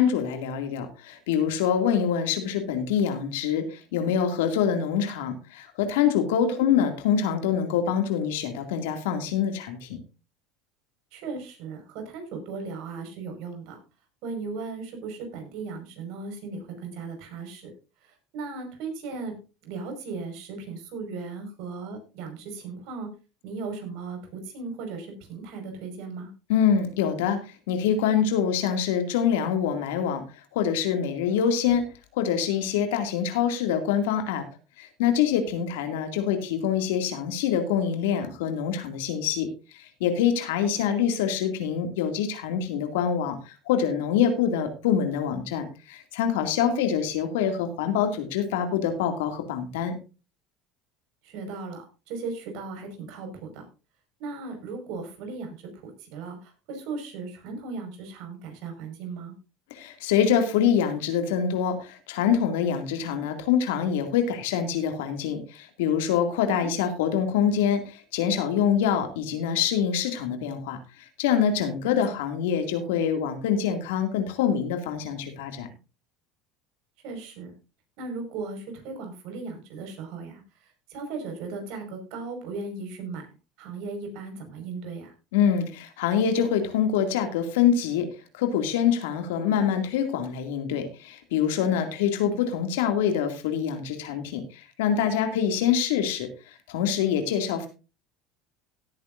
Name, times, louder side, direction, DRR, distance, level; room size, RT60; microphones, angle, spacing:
voice 1, 0.0-10.0 26.5-30.2 30.5-31.8 32.1-34.4 34.8-39.5 39.7-49.9 59.7-75.7 85.3-88.1 88.3-97.7, left 8 dB, 85° left, 6 dB, 2.4 m, -25 dB
voice 2, 11.1-13.8 14.2-17.7 18.0-19.4 19.6-23.1 23.4-26.3 40.6-40.7 46.6-46.8 51.2-53.7 54.2-59.3 66.5-66.7 71.8-72.0 77.0-77.5 78.0-83.3 83.6-85.1 92.2-92.5, right 4 dB, 70° right, 5 dB, 5.1 m, -37 dB
17.0 x 9.1 x 2.6 m, 0.31 s
supercardioid pair, 105°, 0 cm